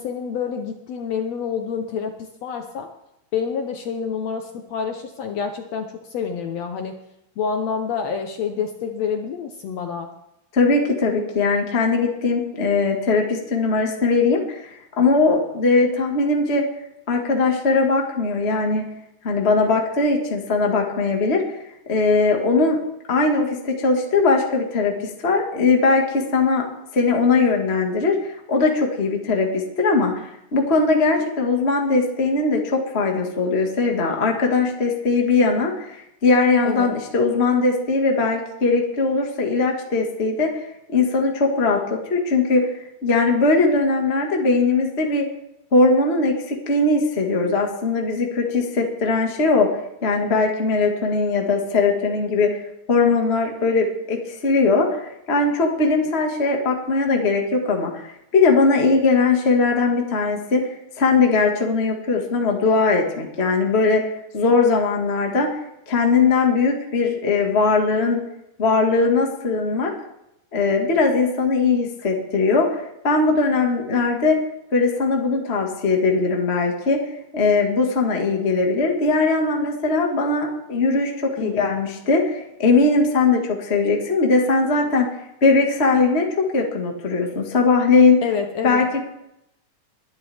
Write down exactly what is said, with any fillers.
senin böyle gittiğin, memnun olduğun terapist varsa benimle de şeyin numarasını paylaşırsan gerçekten çok sevinirim ya. Hani bu anlamda e, şey destek verebilir misin bana? Tabii ki tabii ki yani kendi gittiğim e, terapistin numarasını vereyim. Ama o e, tahminimce arkadaşlara bakmıyor. Yani hani bana baktığı için sana bakmayabilir. E, onun aynı ofiste çalıştığı başka bir terapist var. E, belki sana seni ona yönlendirir. O da çok iyi bir terapisttir ama bu konuda gerçekten uzman desteğinin de çok faydası oluyor Sevda. Arkadaş desteği bir yana, diğer yandan Evet. işte uzman desteği ve belki gerekli olursa ilaç desteği de insanı çok rahatlatıyor. Çünkü yani böyle dönemlerde beynimizde bir hormonun eksikliğini hissediyoruz. Aslında bizi kötü hissettiren şey o. Yani belki melatonin ya da serotonin gibi hormonlar böyle eksiliyor. Yani çok bilimsel şeye bakmaya da gerek yok ama bir de bana iyi gelen şeylerden bir tanesi, sen de gerçi bunu yapıyorsun ama dua etmek. Yani böyle zor zamanlarda kendinden büyük bir e, varlığın varlığına sığınmak e, biraz insanı iyi hissettiriyor. Ben bu dönemlerde böyle sana bunu tavsiye edebilirim belki. E, bu sana iyi gelebilir. Diğer yandan mesela bana yürüyüş çok Hı iyi hı. gelmişti. Eminim sen de çok seveceksin. Bir de sen zaten Bebek sahiline çok yakın oturuyorsun. Sabahleyin Evet, evet. belki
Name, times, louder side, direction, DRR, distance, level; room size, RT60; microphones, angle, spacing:
voice 1, 0.0-2.9 3.3-7.0 7.4-10.1 36.6-36.9 81.4-81.7 88.2-88.9, left 6 dB, 65° left, 5 dB, 1.7 m, -27 dB
voice 2, 10.5-16.6 17.1-18.8 19.2-21.4 21.9-22.8 23.1-24.9 25.2-26.6 26.9-30.1 30.5-40.5 40.9-42.7 43.0-45.3 45.7-52.6 52.9-60.7 61.0-64.1 64.3-65.6 65.9-68.2 68.6-69.9 70.5-72.8 73.0-74.4 74.7-77.0 77.3-85.1 85.4-88.2 88.6-89.1, left 3 dB, 25° left, 1 dB, 1.4 m, -20 dB
21.0 x 12.0 x 3.5 m, 0.84 s
omnidirectional pair, 4.0 m